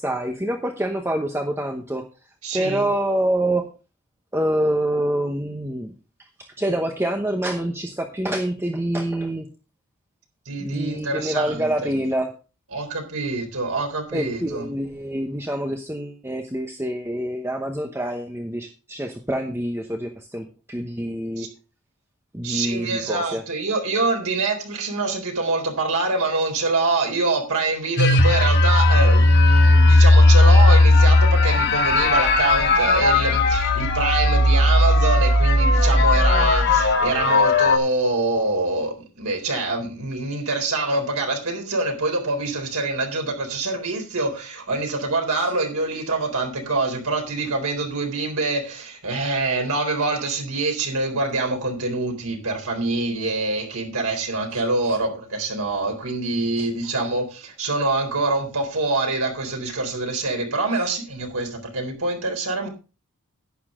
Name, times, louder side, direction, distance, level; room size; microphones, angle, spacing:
voice 1, 0.0-2.0 2.5-3.6 4.3-5.9 6.6-9.5 10.6-12.3 14.1-21.5 22.3-23.4 45.4-45.5 56.6-56.7, right 1 dB, 10° right, 0.9 m, -26 dB
voice 2, 2.4-2.9 10.5-11.9 12.7-14.7 21.4-21.5 22.4-62.7, right 3 dB, 85° right, 3.9 m, -25 dB
sound 1, 28.0-37.8, left 2 dB, 50° left, 1.3 m, -16 dB
11.5 x 9.6 x 3.7 m
head